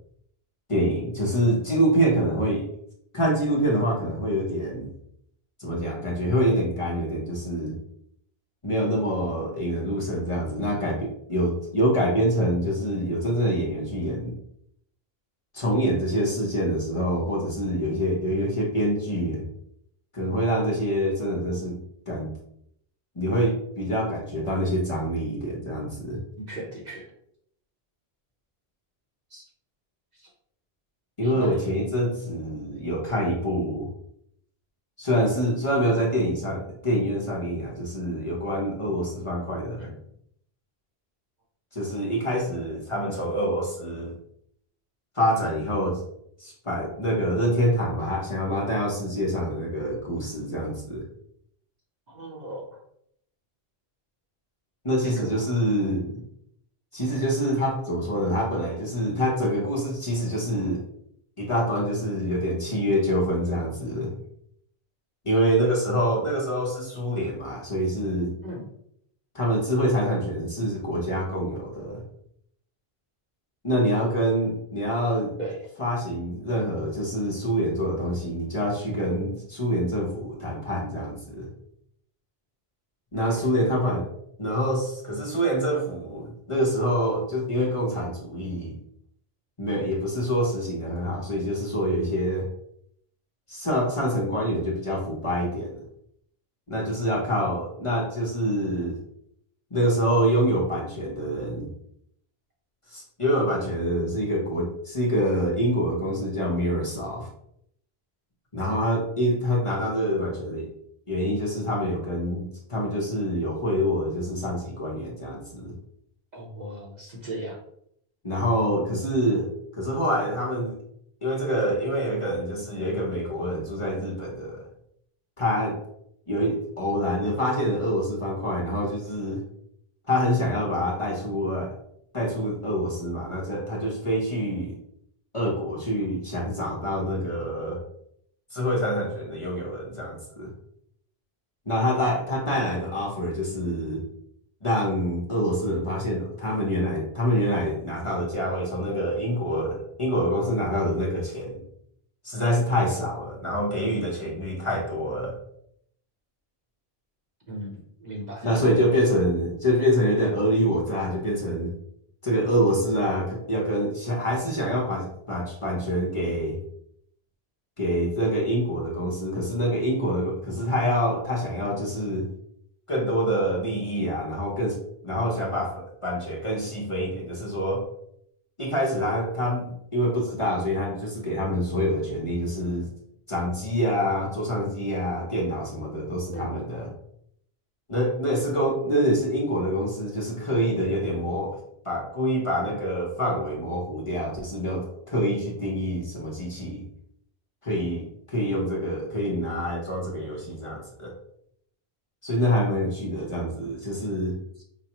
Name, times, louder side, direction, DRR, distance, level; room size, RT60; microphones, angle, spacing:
voice 1, 0.7-2.7 3.1-4.9 5.6-7.8 8.6-14.3 15.5-19.4 20.1-21.8 22.1-22.3 23.1-26.2 31.2-33.9 35.0-39.9 41.7-44.1 45.1-46.0 46.4-51.0 54.8-56.1 56.9-60.8 61.4-64.1 65.2-68.3 69.3-72.0 73.6-75.3 75.8-81.5 83.1-84.1 84.4-88.8 89.6-92.5 93.5-95.8 96.7-99.0 99.7-101.7 102.9-107.3 108.5-110.7 111.1-115.7 118.2-119.5 119.7-120.8 121.2-124.6 125.4-125.8 126.3-129.4 130.1-131.7 132.1-134.7 135.3-137.8 138.5-140.5 141.7-144.0 144.6-151.6 152.2-155.4 158.4-161.7 162.2-166.6 167.8-172.3 172.9-174.8 175.0-177.9 178.6-182.9 183.3-186.9 187.9-191.6 191.8-196.8 197.6-201.1 202.2-204.4, equal, 35° left, -4 dB, 0.9 m, -26 dB
voice 2, 26.4-27.1 29.3-29.4 30.1-30.3 31.2-31.6 39.8-40.0 52.1-52.8 55.0-55.5 68.4-68.7 75.4-75.7 83.3-83.7 116.3-117.6 157.5-158.7 186.3-186.5 204.6-204.7, right 1 dB, 45° right, -3 dB, 0.9 m, -37 dB
5.0 x 2.2 x 2.9 m, 0.70 s
omnidirectional pair, 1.1 m